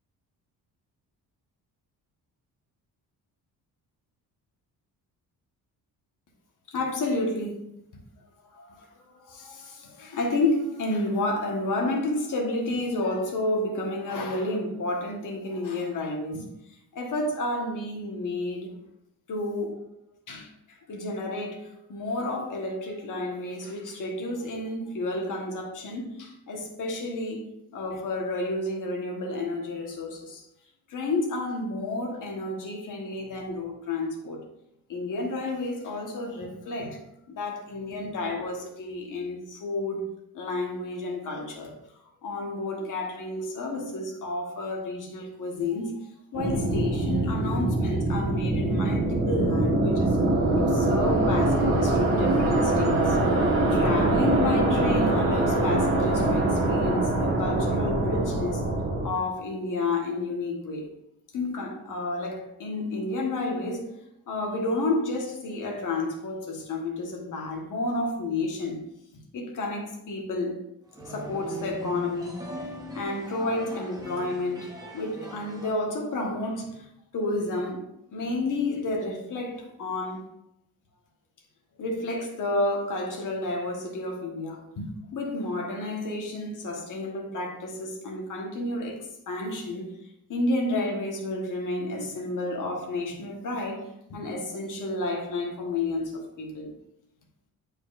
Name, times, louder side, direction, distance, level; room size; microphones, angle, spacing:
voice 1, 6.7-7.6 8.5-16.5 16.9-18.7 19.3-19.8 20.3-30.5 30.9-34.5 34.9-37.0 37.3-40.0 40.3-41.7 42.2-50.2 50.6-53.2 53.7-58.7 59.0-60.9 61.3-63.9 64.3-68.8 69.3-70.6 71.1-72.4 72.9-76.9 77.1-77.8 78.1-80.2 81.8-89.9 90.3-96.7, left 2 dB, 55° left, 1.4 m, -31 dB
sound 1, 46.3-59.1, right 2 dB, 35° right, 1.4 m, -23 dB
sound 2, 70.9-75.7, equal, 10° right, 1.1 m, -40 dB
8.3 x 4.8 x 2.6 m
cardioid pair, 145°, 38 cm